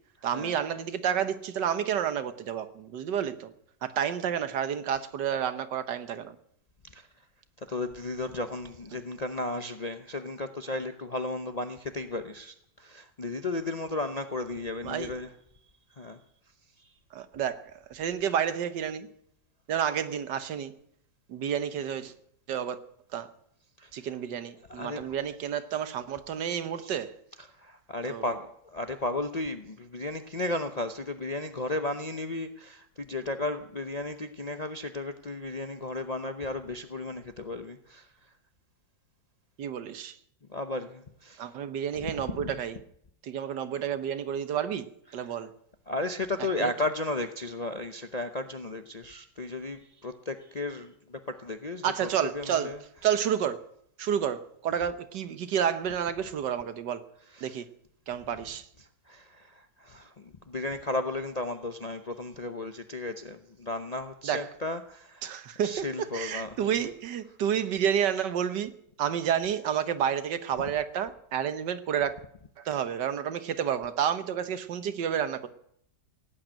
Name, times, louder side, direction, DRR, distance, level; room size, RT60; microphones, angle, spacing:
voice 1, 0.2-3.5 3.8-6.3 14.8-15.1 17.1-19.1 19.7-20.7 21.3-22.1 22.5-22.8 23.1-23.3 23.9-27.2 28.1-28.3 39.6-40.2 41.4-42.8 43.2-44.9 45.1-45.5 46.6-46.7 51.8-52.7 53.0-53.6 54.0-57.0 57.4-57.7 58.1-58.7 64.2-64.5 65.2-68.7 69.0-72.2 72.6-75.5, right 8 dB, 80° right, 12 dB, 1.7 m, -30 dB
voice 2, 7.6-15.3 16.0-16.2 23.8-23.9 24.7-25.0 26.8-26.9 27.6-38.1 40.5-41.5 42.4-42.5 45.2-45.3 45.9-52.1 52.3-52.8 57.4-57.5 59.1-65.3 65.6-66.7, left 2 dB, 40° left, 7 dB, 0.5 m, -34 dB
17.5 x 8.9 x 9.0 m, 0.71 s
omnidirectional pair, 1.9 m